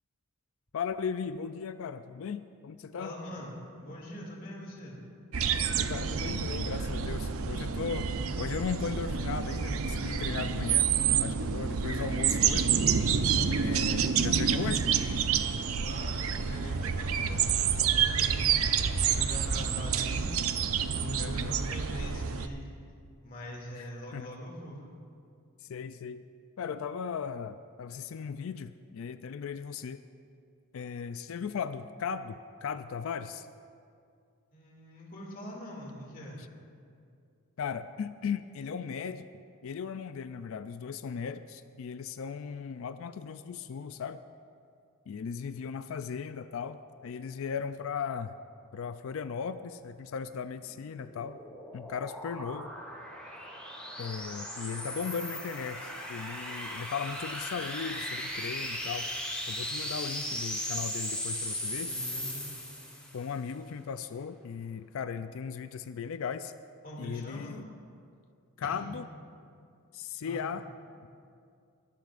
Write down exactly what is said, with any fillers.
Fala, Levi. Bom dia, cara. Tudo bem? Como que você Fala, tá? mano. Bom dia, tudo bem e você? Cara, tô bem também, graças a Deus. Hoje eu tô, hoje eu não tô endorfinado ainda, nem consegui treinar de manhã. Acho que eu vou depois do almoço hoje. É, já treinou hoje? Eu ainda não, ainda não treinei esse aqui, mas é, logo logo eu vou. Sei, sei. Cara, eu tava, tava assistindo um vídeo e aí até lembrei de você. É, você já ouviu falar do Cado? Cado Tavares? Hum, nunca ouvi falar não, mano. O que que é? Cara, ele é um médico. Ele e o irmão dele, na verdade. Os dois são médicos e eles são lá do Mato Grosso do Sul, sabe? E eles viviam na fazenda, tal. Aí eles vieram para para Florianópolis, aí começaram a estudar medicina, e tal. Um cara super novo. É, e ele tá bombando na internet. Ele, ele fala muito sobre saúde, sobre treino e tal. Eu vou te mandar o link do canal dele depois para você ver. Hum, Foi um amigo que me passou e, cara, ele tem uns vídeos assim bem legais. como que E ele chama? ele Cado C A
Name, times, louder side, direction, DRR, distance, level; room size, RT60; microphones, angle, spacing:
voice 1, 0.7-3.1 5.8-8.1 8.4-10.9 11.2-12.7 13.6-14.8 21.2-21.5 23.8-24.3 25.6-26.2 26.6-30.0 30.7-33.5 37.6-39.2 39.6-44.2 45.1-48.4 48.7-51.4 51.7-52.7 54.0-59.1 59.5-61.9 63.1-66.5 67.0-67.6 68.6-69.1 69.9-70.7, left 6 dB, 65° left, 11 dB, 0.4 m, -37 dB
voice 2, 3.0-5.0 15.7-20.3 20.9-22.7 23.2-24.9 34.5-36.4 61.8-62.5 66.8-67.6 68.6-68.9 70.2-70.4, equal, 40° left, -2 dB, 2.4 m, -42 dB
sound 1, 5.3-22.5, right 7 dB, 70° right, 0.6 m, -28 dB
sound 2, 50.7-63.2, equal, 5° left, 2.4 m, -37 dB
22.0 x 14.0 x 2.5 m, 2.4 s
head